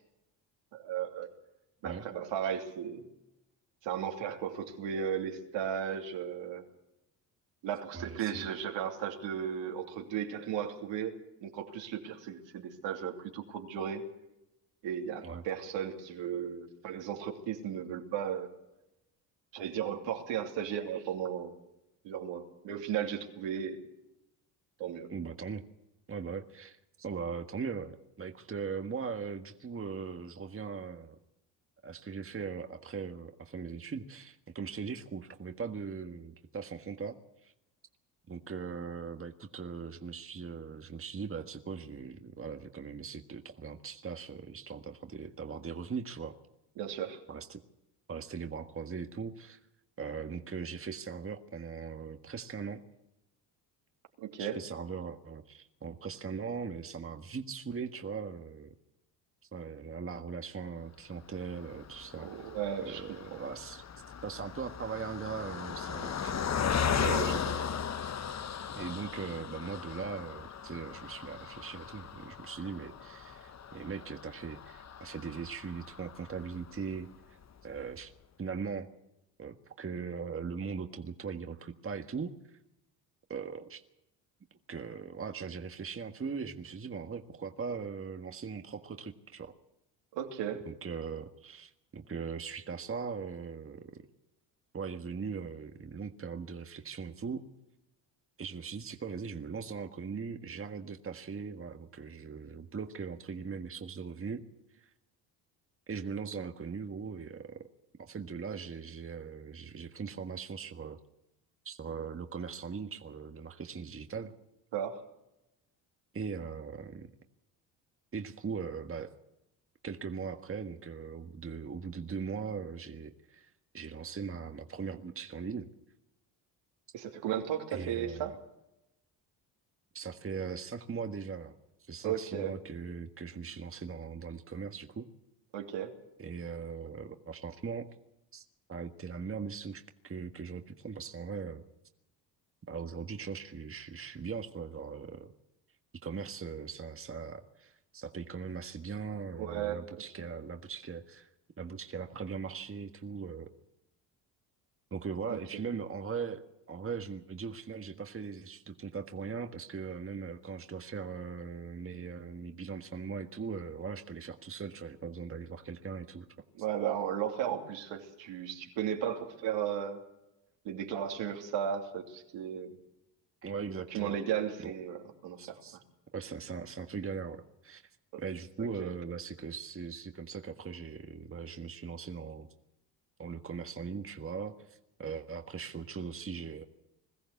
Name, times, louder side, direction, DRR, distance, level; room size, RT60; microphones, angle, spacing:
voice 1, 0.7-1.3 1.8-3.0 3.8-6.6 7.6-11.1 11.4-14.0 14.8-18.5 19.5-21.5 22.0-23.8 24.8-25.1 46.8-47.2 54.2-54.6 62.2-63.4 66.8-67.7 90.1-90.6 114.7-115.0 126.9-128.3 132.0-132.5 135.5-135.9 149.3-149.8 150.2-150.3 155.3-155.4 166.6-170.0 170.6-172.7 173.9-175.8 178.1-178.2 178.8-178.9, right 9 dB, 75° right, 3 dB, 3.1 m, -35 dB
voice 2, 7.9-8.5 15.2-15.4 25.1-25.6 26.1-31.1 31.8-37.5 38.3-46.3 47.3-47.6 48.1-49.6 50.0-52.8 54.4-58.7 59.5-62.3 62.8-63.8 64.2-66.5 68.7-78.1 78.4-78.9 79.4-82.6 83.3-83.8 84.7-89.6 90.7-94.0 94.7-97.5 98.4-104.4 104.7-104.9 105.9-107.6 108.0-111.0 111.6-114.3 116.1-117.1 118.1-119.1 119.8-125.7 127.7-128.3 129.9-131.5 131.9-135.1 136.2-137.9 138.3-141.6 142.7-145.3 146.0-151.3 151.6-153.5 154.9-166.3 173.4-174.2 174.6-174.7 175.4-175.8 176.1-177.8 178.2-182.5 183.2-186.6, right 6 dB, 30° right, 6 dB, 1.6 m, -40 dB
Car passing by, 61.4-76.9 77.4-77.5 77.8-77.9, left 7 dB, 35° left, 1.2 m, -37 dB
21.5 x 14.5 x 8.3 m, 0.88 s
supercardioid pair, 80°, 44 cm